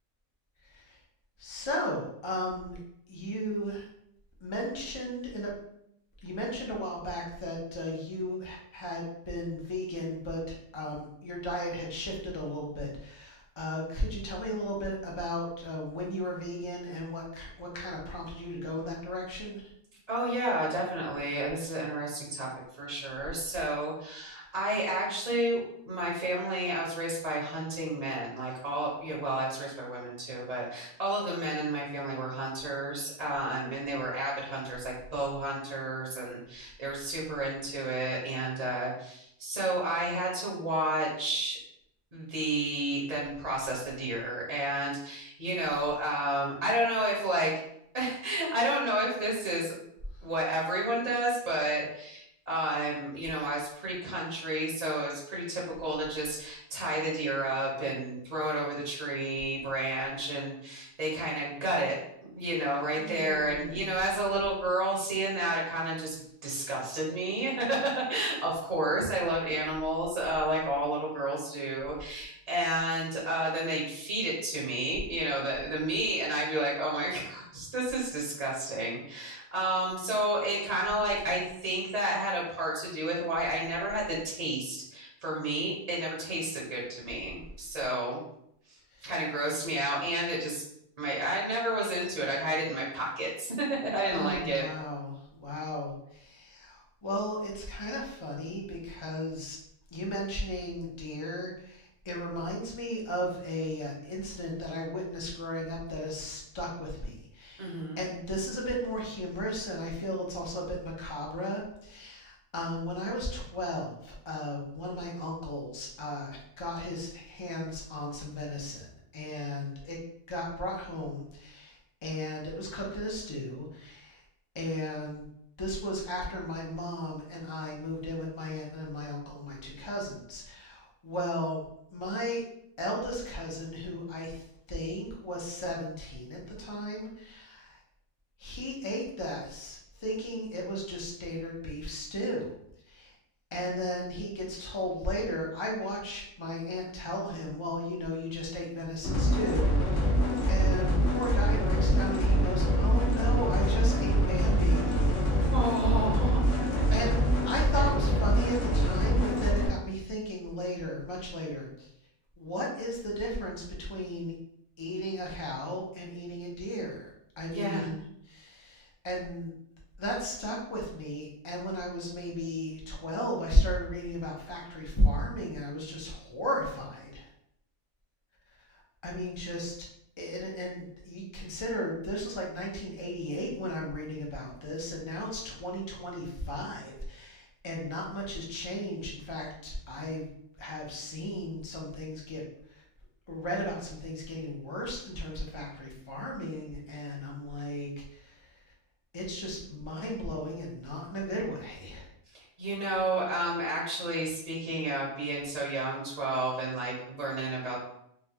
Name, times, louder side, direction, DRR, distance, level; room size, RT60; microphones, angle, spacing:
voice 1, 0.6-1.0 1.4-2.8 3.1-3.9 4.4-5.5 6.2-19.6 63.0-63.9 88.9-89.1 94.1-99.6 99.9-118.9 119.1-120.0 120.3-124.2 124.5-125.2 125.6-131.6 131.9-132.4 132.8-137.8 138.4-142.5 142.9-143.1 143.5-150.2 150.5-155.0 156.9-157.2 157.4-161.9 162.4-164.3 164.8-167.1 167.4-168.0 168.3-169.5 170.0-177.3 178.7-179.7 180.2-190.3 190.6-192.4 192.7-192.8 193.3-198.5 199.1-202.1, equal, 40° left, -2 dB, 0.4 m, -35 dB
voice 2, 20.1-22.5 22.8-41.6 42.1-47.5 47.9-49.8 50.2-66.1 66.4-88.2 89.0-90.6 91.0-94.6 107.6-108.0 155.5-156.4 167.5-167.9 202.3-207.8, right 1 dB, 35° right, -5 dB, 0.8 m, -31 dB
sound 1, 149.0-159.7, equal, 60° left, 1.0 m, -25 dB
3.9 x 2.2 x 2.8 m, 0.73 s
omnidirectional pair, 1.6 m